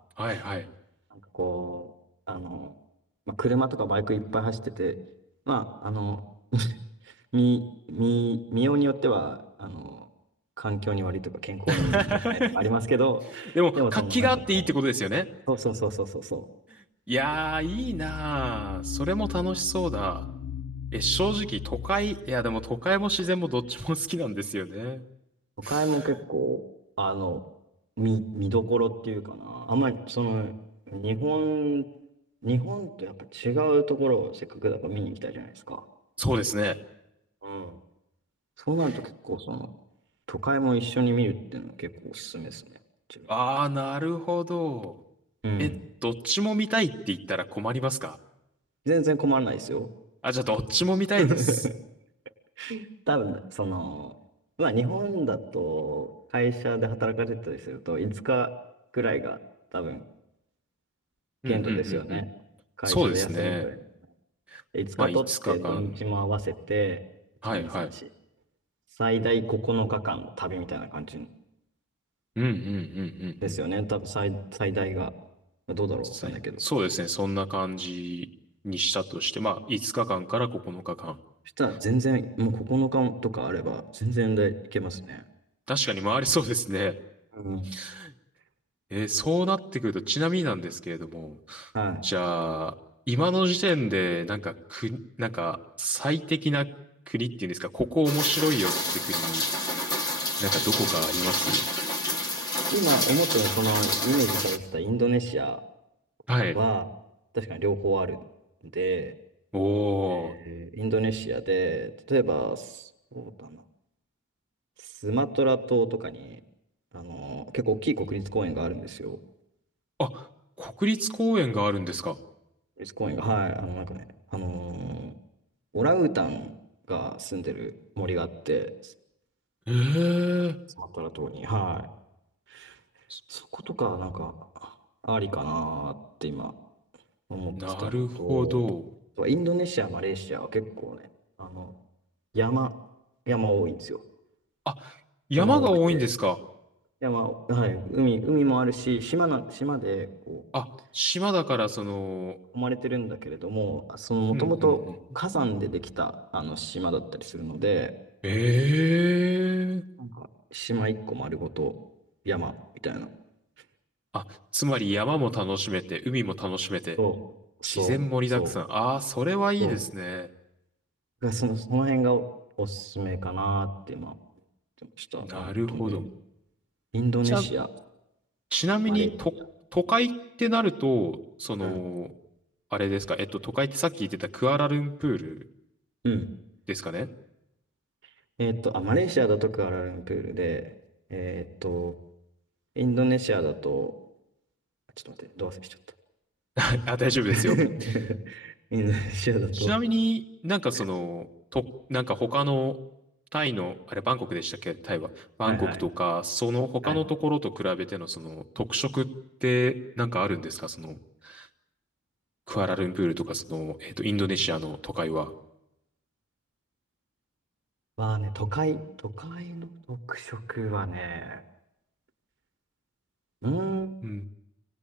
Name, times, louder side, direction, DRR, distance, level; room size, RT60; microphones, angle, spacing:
voice 1, 0.2-0.7 11.7-12.5 13.5-15.3 17.1-20.2 20.9-25.0 25.6-25.8 36.2-36.8 43.3-45.0 45.6-45.7 46.0-48.2 50.2-51.3 61.4-62.2 62.8-63.7 64.5-64.6 65.0-65.9 67.4-67.9 72.4-73.6 76.1-78.3 78.6-81.2 85.7-86.9 87.7-88.1 88.9-91.7 92.0-92.7 93.1-96.7 97.1-98.7 99.0-99.8 100.4-101.6 106.3-106.6 109.5-110.3 120.0-120.3 120.6-122.2 129.7-130.6 133.1-133.2 137.6-138.8 144.7-145.0 145.3-146.4 150.5-150.7 150.9-152.4 154.3-154.7 158.2-159.8 164.1-164.2 164.5-167.0 167.6-170.3 175.2-176.0 177.3-177.5 178.5-179.3 179.7-180.1 180.4-182.1 182.7-185.4 186.7-187.1 196.6-197.5 199.5-201.3 201.5-201.6 201.9-202.8 203.3-209.1 209.4-211.0 211.2-211.5 212.5-215.3 224.0-224.2, equal, 5° right, 0 dB, 1.1 m, -27 dB
voice 2, 1.1-1.9 2.3-2.7 3.4-4.9 5.5-6.2 6.5-6.7 7.3-7.6 7.9-10.0 10.6-14.6 15.5-16.4 25.7-26.6 27.0-27.4 28.0-30.5 30.9-31.8 32.4-35.8 37.4-37.8 38.7-38.9 39.2-39.7 40.3-42.6 43.1-43.3 45.4-45.8 48.9-49.9 51.2-51.6 52.6-54.1 54.6-58.5 58.9-59.4 59.7-60.0 61.5-62.2 62.8-63.8 64.7-67.0 67.4-68.1 69.0-71.3 73.4-75.1 75.7-76.6 81.6-85.2 87.4-87.7 91.7-92.0 102.7-105.6 106.5-106.9 107.3-108.2 108.7-109.1 110.1-113.6 115.0-116.4 116.9-119.2 122.8-124.0 124.3-125.1 125.7-126.5 126.9-128.9 130.8-131.9 132.5-132.7 133.3-134.3 134.6-134.7 135.0-135.9 136.2-136.5 137.3-138.6 139.2-141.0 141.4-141.7 142.3-142.7 143.3-144.0 145.4-146.1 147.0-150.4 152.5-154.8 155.1-157.9 160.0-161.7 162.2-162.5 162.8-163.1 167.0-167.2 167.6-168.0 168.3-168.5 169.6-169.8 171.2-172.2 172.6-174.1 175.0-176.1 176.9-177.7 178.9-179.1 181.6-181.8 186.0-186.3 188.4-190.6 191.1-191.9 192.8-193.9 195.0-195.6 197.3-199.7 200.7-200.8 205.5-205.8 206.8-207.0 218.0-218.8 219.2-221.4 223.4-223.9, right 3 dB, 55° right, 8 dB, 1.2 m, -27 dB
sound 1, 17.1-23.8, left 9 dB, 80° left, 0.9 m, -37 dB
Rain, 98.1-104.6, left 1 dB, 20° left, 1.5 m, -28 dB
26.0 x 18.5 x 8.8 m, 0.86 s
head